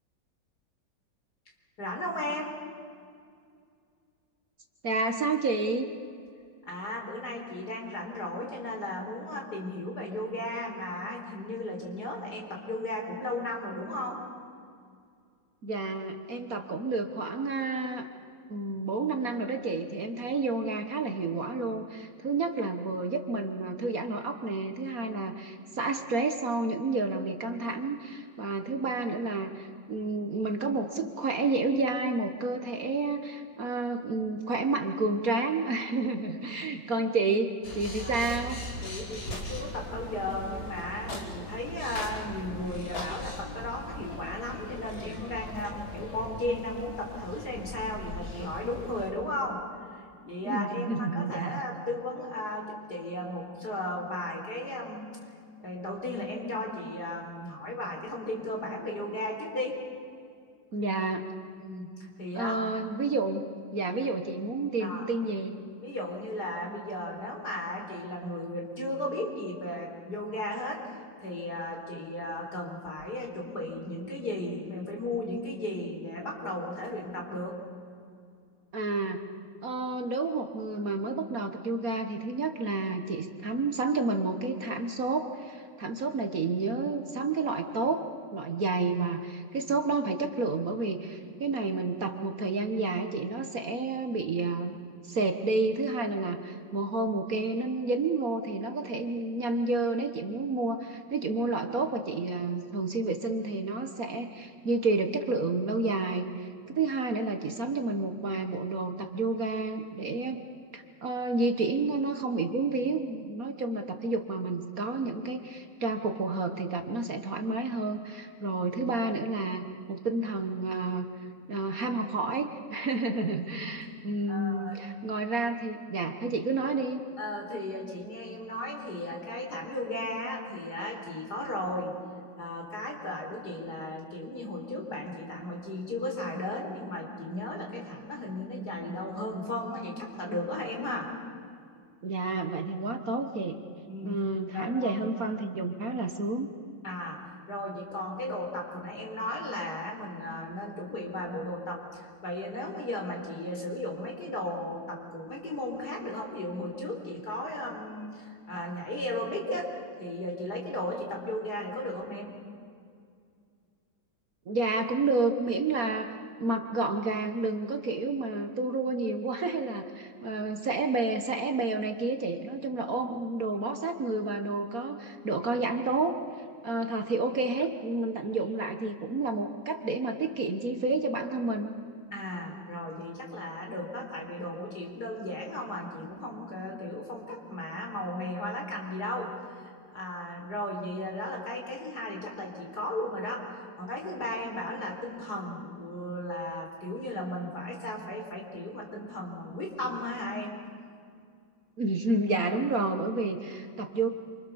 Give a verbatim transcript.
Rảnh không em? Dạ sao chị? À, bữa nay chị đang rảnh rỗi cho nên là muốn ờ, tìm hiểu về yoga mà hình như là chị nhớ là em tập yoga cũng lâu năm rồi đúng không? Dạ em tập cũng được khoảng à, ừm, bốn năm năm rồi đó chị. Thì em thấy yoga khá là hiệu quả luôn. Thứ nhất là vừa giúp mình à, thư giãn nội óc nè. Thứ hai là xả stress sau những giờ làm việc căng thẳng. Và thứ ba nữa là ừm, mình có một sức khỏe dẻo dai, một cơ thể à, ừm, khỏe mạnh cường tráng. Còn chị, chị thì sao? Chị thì chị chưa có tập bao giờ nhưng mà chị thấy ờ, nhiều người bảo là tập cái đó có hiệu quả lắm cho nên chị cũng đang ờ, kiểu bon chen đang muốn tập thử xem sao vậy mà chị hỏi đúng người đúng không? Vậy à, em có thể Dạ. tư vấn à, giúp chị à, một ờ, vài cái um, đầu tiên là em cho chị à, hỏi vài cái thông tin cơ bản về yoga trước đi. Dạ. Ừ. Thì Ờ, á ví dụ, dạ ví dụ chị muốn tìm thông à, tin gì? ví dụ như là bây giờ nếu mà chị là người chưa có biết gì về yoga hết thì à, chị à, cần phải chuẩn bị những cái gì, em phải mua những cái gì để bắt đầu có thể luyện tập được. À, ờ, đối với một người mà mới bắt đầu tập yoga thì thứ nhất là chị sắm sắm cho mình một cái thảm xốp. Thảm xốp này chị nhớ sắm cái loại tốt, loại dày, và cái xốp đó phải chất lượng, bởi vì cái này mình tập một thời gian dài chị nó sẽ bị à, sệt đi. Thứ hai là là mồ hôi mồ kê nó dính vô thì nó có thể nhanh dơ. Nếu chị muốn mua nếu chị mua loại tốt và chị à, thường xuyên vệ sinh thì nó sẽ duy trì được chất lượng lâu dài. Cái thứ hai nữa là chị sắm cho mình một vài bộ đồ tập yoga để ờ, di chuyển nó nó không bị vướng víu. Nói chung là tập thể dục mà mình có những cái trang phục phù hợp thì tập nó sẽ thoải mái hơn. Rồi thứ ba nữa là một tinh thần ờ, ờ, ham học hỏi. Ừm, ngoài ra thì dạ thôi chị cứ nói đi. Ờ, thì chị nghe em nói thì à, cái thảm yoga á, thì à, chị có rồi. À, cái loại của chị là kiểu như hồi trước bạn chị tặng mà chị chưa có xài đến nhưng mà chị nhớ là cái thảm nó hình như nó dày đâu hơn phân á, vậy chắc là được đó em ha. Dạ vậy thì quá tốt chị. Ừ. Ừm, thảm dày hơn phân thì dùng khá là sướng. À rồi vậy còn cái đồ tập hồi nãy em nói là mình à, nên chuẩn bị vài bộ đồ tập. Vậy nếu bây giờ mà chị sử dụng mấy cái đồ tập của mấy cái môn khác được không? Ví dụ hồi trước chị có um, à, nhảy aerobic á thì chị lấy cái đồ đó chị tập yoga thì có được không em? Dạ cũng được, miễn là mặc gọn gàng, đừng có kiểu mà tu rua nhiều quá hay là uh, xẻ bè xẻ bèo này kia chị. Nói chung là ôm đồ bó sát người và đồ có độ co giãn tốt. Ờ, thật thì ok hết, mình tận dụng lại thì cũng là một cách để mà tiết kiệm chi phí cho bản thân mình. À rồi vậy chắc là được đó tại vì đồ của chị cũng đơn giản không à chị cũng không k- kiểu phong cách mà màu mè hoa lá cành gì đâu. À, rồi vậy là đó là cái cái thứ hai thì chắc là chị có luôn rồi đó. Còn cái thứ ba em bảo là tinh thần ừ, là kiểu như là mình phải sao phải phải kiểu mà tinh thần mà quyết tâm á hả em? Dạ đúng rồi, bởi vì tập yoga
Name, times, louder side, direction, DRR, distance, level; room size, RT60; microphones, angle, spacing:
voice 1, 1.8-2.5 6.6-14.2 36.4-36.8 38.0-38.2 38.8-49.6 49.9-55.0 55.6-59.8 61.5-62.7 64.8-65.1 65.8-70.9 71.2-77.6 123.5-123.8 124.3-124.9 127.2-131.9 132.4-141.1 143.8-144.2 144.5-145.1 146.8-162.4 182.1-189.3 189.6-200.6, left 1 dB, 55° left, 1 dB, 4.7 m, -35 dB
voice 2, 4.8-5.9 15.6-18.1 18.5-38.6 50.4-51.6 60.7-61.3 62.3-63.4 63.7-65.6 78.7-79.2 79.6-94.8 95.0-110.4 110.7-121.1 121.5-127.0 142.0-143.6 144.0-146.5 164.5-176.1 176.6-181.8 201.8-204.1, right 3 dB, 50° right, 6 dB, 1.6 m, -30 dB
sound 1, 37.6-49.1, left 1 dB, 90° left, 4.0 m, -39 dB
27.5 x 25.5 x 7.0 m, 2.3 s
omnidirectional pair, 2.1 m